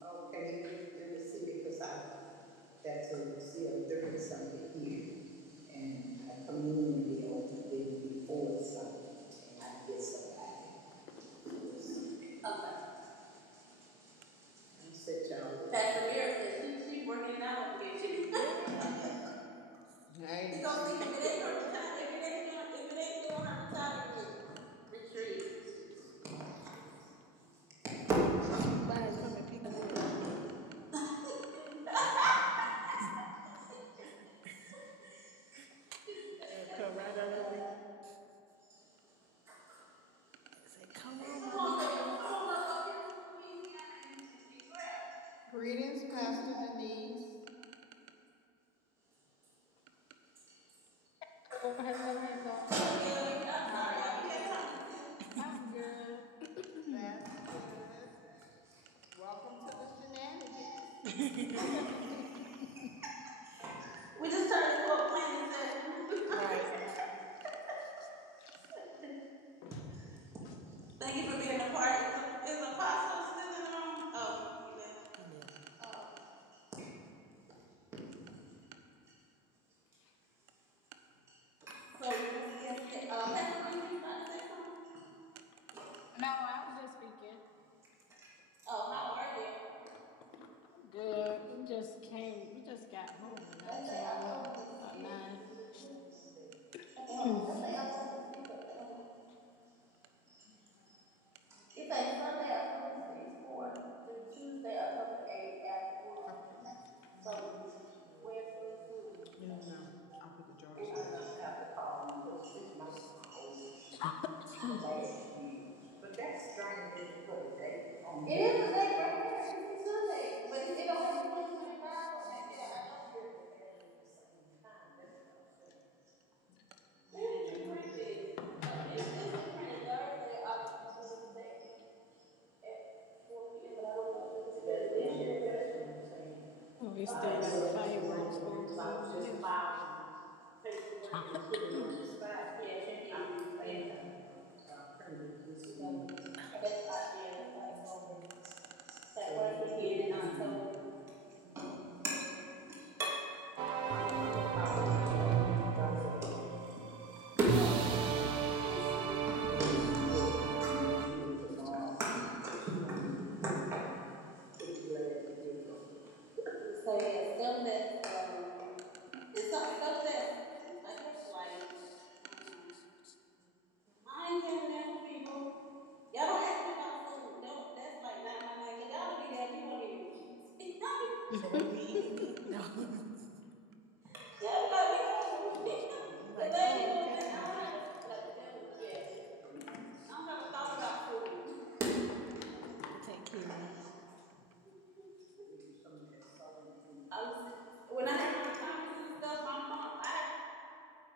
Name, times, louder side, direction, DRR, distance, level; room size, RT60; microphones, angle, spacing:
voice 1, 0.0-2.5 2.8-11.1 11.4-18.4 18.8-19.3 20.5-24.5 24.9-27.1 27.8-28.7 29.2-29.3 29.6-30.6 30.9-33.0 33.6-34.1 34.6-35.6 36.1-36.8 37.0-37.7 39.5-39.8 40.9-45.0 46.2-46.6 50.5-50.6 51.5-51.7 51.9-55.1 57.2-57.6 58.3-58.5 58.7-58.8 59.6-59.8 60.5-60.8 61.5-62.2 63.0-63.1 63.4-66.4 66.8-67.0 67.4-67.8 68.7-69.1 70.0-70.1 71.0-74.9 75.8-76.0 76.8-76.9 78.0-78.1 81.6-85.0 85.7-85.9 88.6-89.5 93.3-96.5 97.0-99.0 100.3-100.4 101.5-103.8 104.1-106.4 106.6-106.7 107.2-107.8 108.0-109.7 110.1-110.2 110.8-114.0 114.6-123.9 124.6-125.7 127.1-128.2 128.7-131.8 132.6-132.8 133.3-136.6 137.1-140.0 140.6-146.2 146.6-148.5 148.9-150.8 151.5-151.7 152.0-153.2 153.7-156.5 157.3-158.0 158.5-168.6 169.3-170.3 170.6-171.6 172.0-172.1 172.3-172.7 174.1-175.5 176.1-180.2 180.6-181.3 184.0-189.8 190.1-191.5 191.8-192.4 193.6-193.7 195.4-197.5 197.9-200.3, right 1 dB, 20° right, -4 dB, 2.6 m, -39 dB
voice 2, 18.3-19.8 21.0-21.8 28.5-30.0 32.0-32.1 32.7-32.8 33.0-33.1 34.0-34.8 35.5-36.0 36.5-37.6 38.0-38.2 40.5-42.2 47.0-47.1 54.6-54.7 55.2-55.4 61.0-61.7 66.3-67.0 74.0-74.1 75.1-75.5 82.0-82.1 93.2-93.3 146.3-146.6 147.4-148.5 151.4-152.0 169.1-169.3 181.4-183.0 186.2-187.5 193.1-193.7, right 7 dB, 85° right, 7 dB, 1.2 m, -43 dB
voice 3, 20.0-20.6 23.7-23.9 45.5-47.4 53.6-54.8 56.9-57.2 57.5-58.1 59.1-60.8 68.4-68.6 69.6-70.0 70.4-70.5 80.0-80.1 81.7-81.8 82.7-83.2 90.3-90.5 100.4-100.9 103.1-103.8 104.1-104.3 106.3-106.8 107.1-107.6 109.4-109.9 110.2-111.4 115.8-116.2 122.7-122.9 126.6-126.7 128.4-129.4 130.8-130.9 131.2-131.4 185.5-185.6 187.6-187.7 188.8-189.0 189.5-190.2 190.6-191.4 192.4-193.0 194.3-194.5, left 5 dB, 70° left, 3 dB, 1.6 m, -46 dB
voice 4, 51.2-52.9 55.4-57.2 61.7-62.2 62.6-62.9 86.1-87.4 90.7-94.5 94.8-95.4 95.7-95.9 96.7-97.6 112.9-113.1 113.9-114.9 119.4-119.5 120.1-120.4 121.9-122.8 136.8-139.5 141.0-141.4 141.7-141.9 159.8-159.9 161.6-161.7 171.1-172.1 172.7-173.1 181.3-181.7 181.9-182.9, left 9 dB, 40° left, 7 dB, 0.6 m, -42 dB
sound 1, 153.6-161.1, right 7 dB, 40° right, 1.0 m, -34 dB
9.3 x 7.9 x 8.6 m, 2.7 s
cardioid pair, 180°, 13 cm